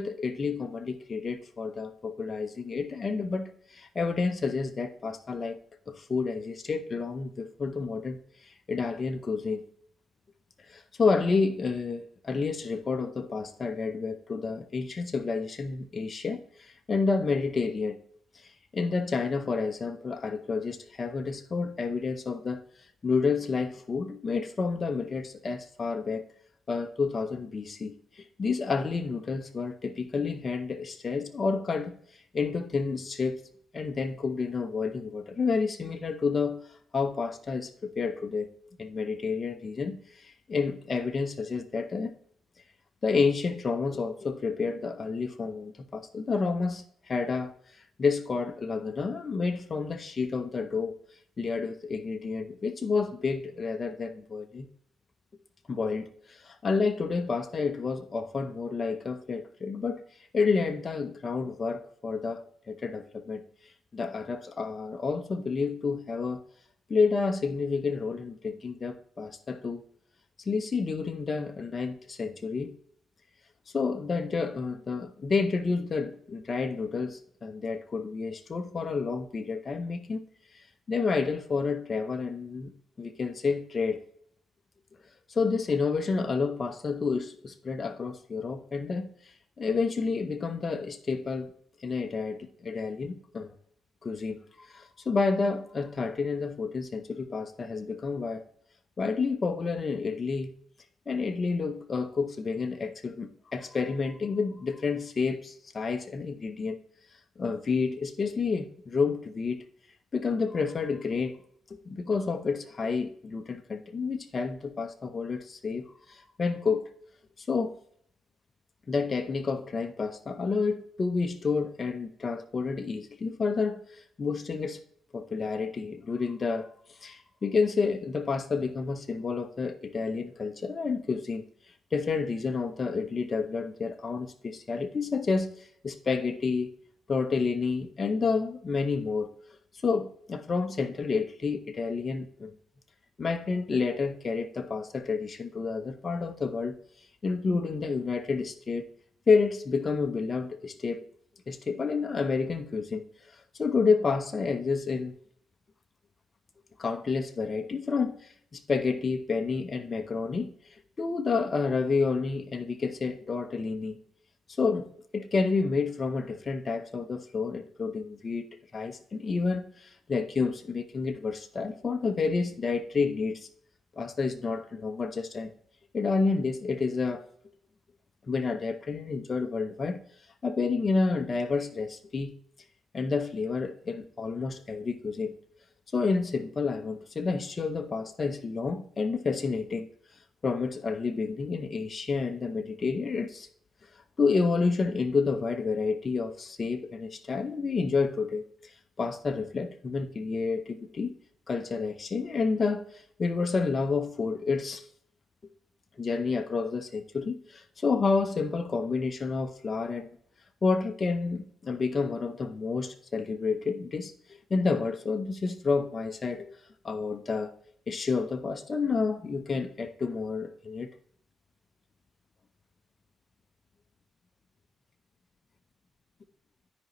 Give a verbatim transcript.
Italy commonly credited for the popularizing it, and but evidence suggests that pasta like food existed long before the modern Italian cuisine. So early uh, earliest record of the pasta date back to the ancient civilization in Asia and the Mediterranean. In the China, for example, archaeologists have discovered evidence of the noodles-like food made from the millets as far back uh, two thousand B C. These early noodles were typically hand-stretched or cut into thin strips and then cooked in a boiling water, very similar to the how pasta is prepared today in Mediterranean region. In evidence suggests that uh, the ancient Romans also prepared the early form of the pasta. The Romans had a dish called lagana made from the sheet of the dough layered with ingredient which was baked rather than boiling boiled. Unlike today pasta, it was often more like a flat bread, but it laid the groundwork for the later development. The Arabs are also believed to have uh, played a significant role in bringing the pasta to Sicily during the ninth century. So that uh, the, they introduced the dried noodles uh, that could be stored for a long period of time, making them ideal for a travel and we can say trade. So this innovation allowed pasta to s- spread across Europe and uh, eventually become the staple in a Itali- Italian uh, cuisine. So by the uh, thirteenth and the fourteenth century, pasta has become wi- widely popular in Italy, and Italy look, uh, cooks began ex- experimenting with different shapes, size, and ingredient. Uh, wheat, especially rubbed wheat, become the preferred grain because of its high gluten content, which help the pasta hold its shape when cooked. So the technique of drying pasta allow it to be stored and transported easily, further boosting its popularity. During the we can say the pasta become a symbol of the Italian culture and cuisine. Different regions of the Italy developed their own specialities such as spaghetti, tortellini, and the many more. So from central Italy, Italian migrant later carried the pasta tradition to the other part of the world, including the United States, where it's become a beloved sta- staple in American cuisine. So today, pasta exists in countless variety from spaghetti, penne, and macaroni to the uh, ravioli and we can say tortellini. So it can be made from a different types of the flour, including wheat, rice, and even legumes, making it versatile for the various dietary needs. Pasta is not longer just an Italian dish; it is a been adapted and enjoyed worldwide, appearing in a diverse recipe and the flavor in almost every cuisine. So, in simple, I want to say the history of the pasta is long and fascinating. From its early beginning in Asia and the Mediterranean, it's to evolution into the wide variety of shape and style we enjoy today. Pasta reflect human creativity, culture exchange, and the universal love of food. It's journey across the century. So, how a simple combination of flour and water can become one of the most celebrated dish in the world. So, this is from my side about the issue of the pasta. Now, you can add to more in it.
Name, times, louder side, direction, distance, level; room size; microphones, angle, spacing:
voice 1, 0.0-5.6 5.9-9.6 10.6-18.0 18.3-22.6 23.0-26.2 26.7-32.0 32.3-33.5 33.7-38.5 38.8-42.1 43.0-50.9 51.4-54.7 55.7-60.0 60.3-63.4 63.9-66.4 66.9-69.8 70.5-72.8 73.7-80.2 80.5-82.7 83.0-84.0 85.3-91.5 91.8-93.5 94.0-98.4 99.0-100.5 101.1-106.8 107.4-109.6 110.1-111.4 111.7-116.9 117.4-117.7 118.9-124.8 125.1-131.4 131.9-136.7 137.1-139.3 139.8-142.5 143.2-146.8 147.2-148.9 149.3-151.1 151.5-155.1 156.8-160.5 161.0-164.0 164.6-168.5 168.7-173.5 174.0-175.5 175.9-177.2 178.3-180.0 180.4-182.3 182.9-185.3 185.9-189.9 190.4-193.5 194.2-201.1 201.5-204.8 206.0-210.1 210.6-216.6 216.8-217.5 217.9-220.9, left 4 dB, 35° left, 0.7 m, -30 dB
12.5 x 5.0 x 3.0 m
cardioid pair, 90°, 0 cm